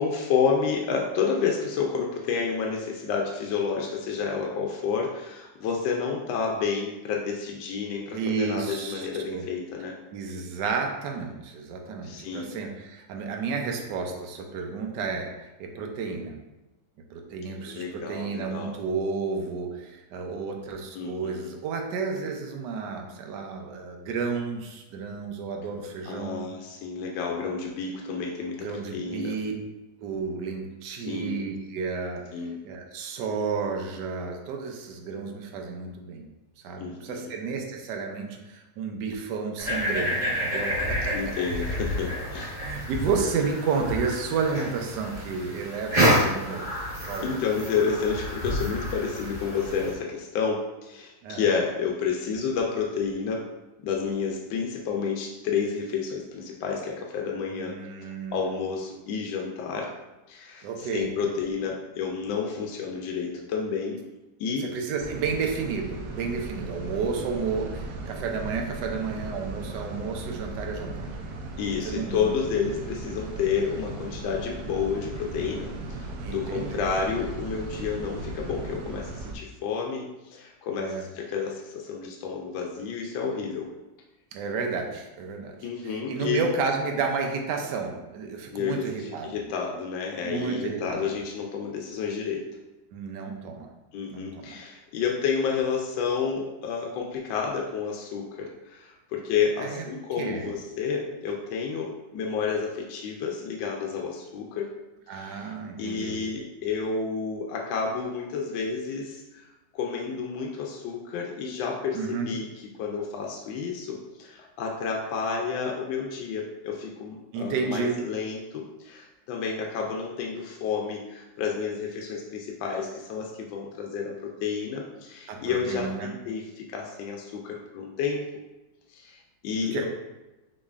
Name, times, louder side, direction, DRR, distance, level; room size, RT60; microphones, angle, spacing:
voice 1, 0.0-10.0 12.0-12.5 17.7-18.7 20.9-21.5 26.1-29.4 31.0-31.5 32.3-32.6 36.8-37.3 41.1-42.5 47.2-53.4 53.8-59.9 60.3-64.0 64.4-64.7 71.6-83.7 85.6-86.4 88.5-92.4 93.9-104.7 105.1-109.5 109.7-112.5 112.8-128.3 128.9-129.9, left 6 dB, 80° left, 0 dB, 1.3 m, -30 dB
voice 2, 8.1-9.5 10.1-16.4 17.1-26.4 28.6-29.5 30.0-32.2 32.6-36.3 36.6-41.6 42.6-46.7 47.1-47.3 51.2-51.4 57.5-58.6 60.6-61.1 62.6-62.7 64.6-71.1 71.8-72.4 76.2-76.9 80.8-81.0 84.3-85.6 85.8-89.4 90.2-91.2 92.9-93.7 94.1-94.6 99.6-99.8 100.2-100.5 105.1-106.2 111.9-112.3 117.3-118.0 125.3-126.1 129.6-129.9, right 5 dB, 70° right, 2 dB, 1.2 m, -31 dB
sound 1, 39.6-49.9, equal, 25° right, 1.3 m, -29 dB
sound 2, 65.0-79.3, right 2 dB, 85° right, 0.7 m, -37 dB
6.2 x 3.0 x 2.4 m, 1.0 s
omnidirectional pair, 2.1 m